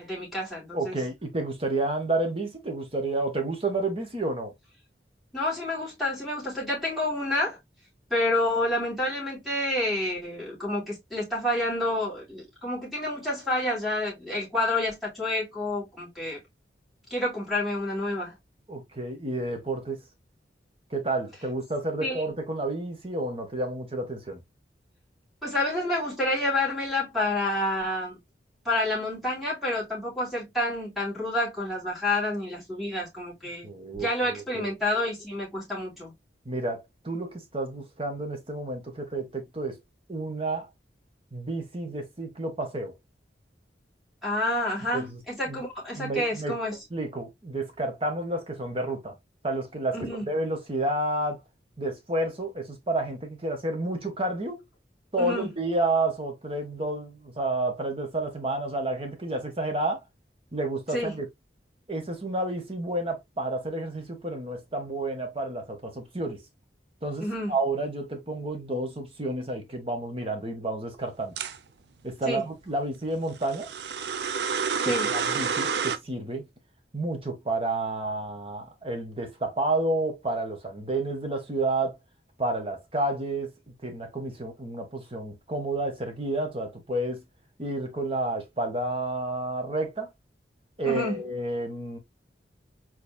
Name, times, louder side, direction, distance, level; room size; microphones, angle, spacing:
voice 1, 0.0-1.0 5.3-7.6 8.1-16.4 17.1-18.4 22.0-22.2 25.4-28.2 28.7-33.7 34.0-36.1 44.2-46.8 49.9-50.3 55.2-55.5 60.9-61.2 67.2-67.5 72.2-72.4 74.8-75.1 90.9-91.2, left 1 dB, ahead, 3.5 m, -29 dB
voice 2, 0.7-4.5 18.7-20.0 20.9-24.4 33.6-34.7 36.4-39.8 40.1-40.7 41.3-42.9 44.9-45.2 45.5-45.6 45.9-46.6 46.9-49.1 49.4-50.0 50.3-51.4 51.8-54.6 55.1-60.0 60.5-61.3 61.9-66.4 67.0-71.3 72.0-73.7 74.8-76.5 76.9-82.0 82.4-83.5 83.8-87.2 87.6-90.1 90.8-92.0, right 2 dB, 35° right, 1.4 m, -30 dB
sound 1, 71.4-71.6 73.4-76.0, right 6 dB, 70° right, 0.5 m, -28 dB
4.6 x 4.3 x 2.2 m
head